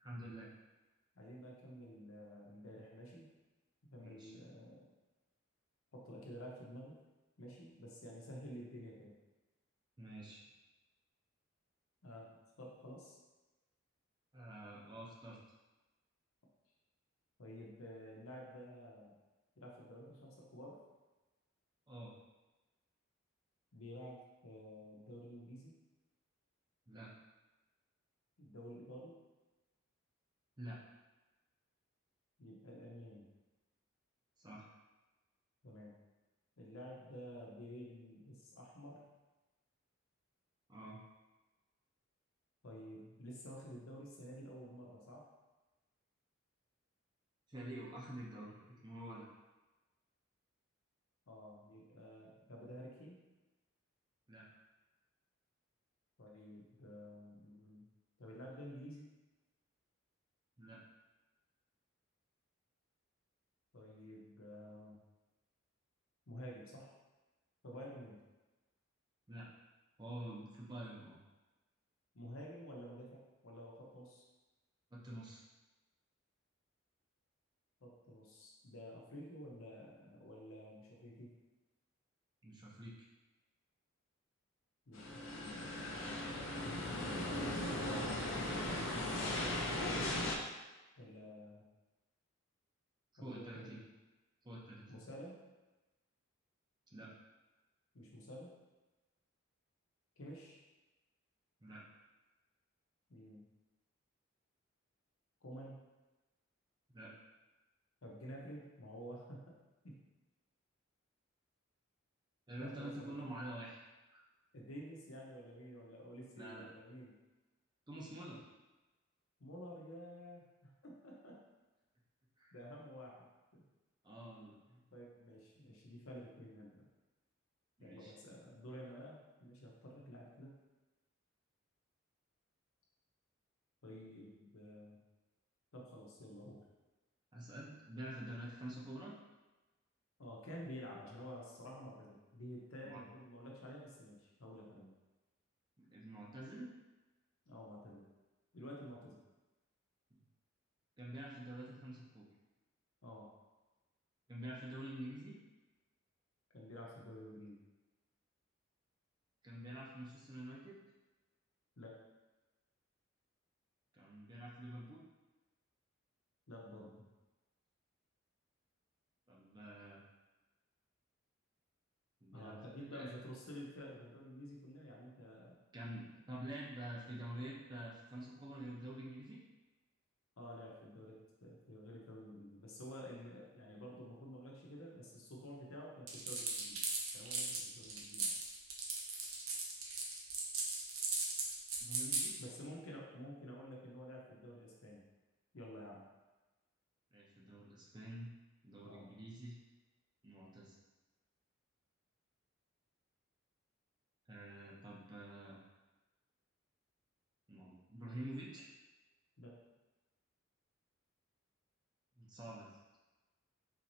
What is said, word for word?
الحمد لله. عايزين بقى نكمل آه، امبارح، ماشي؟ نكمل ماشي. آه، حط بقى كده لاعب في دماغك، ماشي؟ بس يعني سهل لي الدنيا كده. ماشي. اه اخترت خلاص. اه آه، اخترت. طيب آه، اللاعب ده بيلعب في الدوريات الخمسة الكبار. اه. بيلعب في آه، الدوري الإنجليزي، لا. الدوري الإيطالي، لا. يبقى الألماني. صح. تمام. اللاعب ده بيلبس أحمر. اه. طيب لسه واخد الدوري السنة دي لأول مرة صح؟ فريقه اخذ الدوري لكن هو لا. اه يبقى اللاعب ده هاري كين. لا. طيب آم، طب اللاعب ده إنجليزي. لا. طيب آم، مهاجم صح؟ في بايرن ميونخ. لا. هو في بايرن اه. مهاجم ولا مدافع ولا هو خط نص؟ خط نص. خط نص ده افريقي ولا ولا مش افريقي؟ مش افريقي. مش افريقي. ولا فوق ال اقول لك ايه؟ ثلاثين. فوق ال ثلاثين. مسالة. لا. مش مسالة. كيميش. لا. مم. كومان. لا. طب جنابري ما هو اللي لا انت خلاص قلت كله ما عدا واحد. ديفيس يعني ولا مين ولا اوليسي لا لا. ولا مين؟ توماس مولر. مولر يا ده اهم واحد. اه والله. طيب ماشي ماشي، دي فلتت مني انا. يلا ماشي. بس دوري انا بقى، ماشي هختار لك لاعب كده. طيب آه، طب خلاص يلا قول. اسال بيلعب في الدوريات الخمسة الكبرى. اه كان بيلعب عشان هو الصراحه معتزل، دي التاني مع... المفروض ما اقولكش عليها بس ماشي هقول لك عليها. معتزل. اه معتزل، دلوقتي معتزل. كان بيلعب في الدوريات الخمسة الكبرى. اه كان بيلعب في الدوري الانجليزي. كان بيلعب في الدوري الانجليزي. كان بيلعب في مانشستر يونايتد. لا. كان بيلعب في ليفربول. لا برضه. طب آه، اه بيلعب انت في... اكيد بقى لا. مش هترص لي الفرق في الدوري الانجليزي كلها يعني انت. كان طب لعب في دوريات في الخمسة الكبرى غير الدوري الإنجليزي. اه لعب في الدوريات في في غير الدوري الانجليزي، بس هو ال... يعني برضه المفروض ما اقولكش كده، بس السطوع بتاعه كان في الدوري الانجليزي، كان هو ممكن في الدوري الانجليزي يعني. الدوري الإنجليزي. بس ممكن أ... ممكن اقول لك ان هو لعب في الدوري الاسباني. يلا يا عم. لعب في الدوري الإسباني. الدوري اه الإنجليزي. معتزل. آه طب آه نعم. إبراهيموفيتش. لا. صعبة دي.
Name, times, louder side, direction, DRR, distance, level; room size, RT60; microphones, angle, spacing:
voice 1, 0.0-0.5 4.0-4.3 10.0-10.4 14.3-15.4 21.9-22.1 26.9-27.1 30.6-30.8 34.4-34.7 40.7-41.0 47.5-49.3 54.3-54.5 60.6-60.8 69.3-69.5 70.0-71.2 74.9-75.4 82.4-82.9 93.2-93.8 94.4-95.0 96.9-97.1 101.6-101.8 106.9-107.1 112.5-113.8 114.1-114.2 116.3-116.7 117.9-118.5 122.4-122.5 124.0-124.8 127.8-128.1 137.3-139.1 142.8-143.0 145.8-146.7 150.1-150.2 151.0-152.3 154.3-155.3 159.4-160.8 163.9-165.0 169.3-170.0 172.2-172.6 172.9-173.1 175.7-179.4 191.8-192.3 197.1-198.3 198.6-199.5 200.2-200.7 204.3-205.6 207.5-208.7 212.2-212.7, right 1 dB, 20° right, -4 dB, 0.7 m, -48 dB
voice 2, 1.2-3.3 3.9-4.9 5.9-6.9 7.4-9.1 12.0-12.3 12.6-13.2 17.4-19.2 19.6-20.8 23.7-25.7 28.4-29.1 32.4-33.3 35.6-36.0 36.6-39.0 42.6-45.3 51.3-53.2 56.2-57.9 58.2-59.1 63.7-65.0 66.3-66.9 67.6-68.2 72.1-74.2 77.8-81.3 84.9-85.7 88.5-90.2 91.0-91.6 93.2-93.9 94.9-95.4 97.9-98.5 100.2-100.6 103.1-103.5 105.4-105.8 108.0-109.5 109.8-110.0 112.6-113.3 114.5-117.1 119.4-121.4 122.5-123.6 124.9-126.8 127.8-130.6 133.8-135.0 135.7-136.6 140.2-145.0 147.5-148.0 148.5-149.2 153.0-153.3 156.5-157.6 161.8-162.0 166.5-167.1 172.3-175.6 180.4-186.8 187.1-188.3 192.4-195.0 195.5-196.0 198.8-199.1 209.4-209.6, equal, 90° left, -2 dB, 0.9 m, -51 dB
sound 1, 84.9-90.4, left 1 dB, 65° left, 0.6 m, -38 dB
sound 2, 186.1-192.3, right 4 dB, 80° right, 0.7 m, -38 dB
4.2 x 3.1 x 2.7 m, 1.1 s
head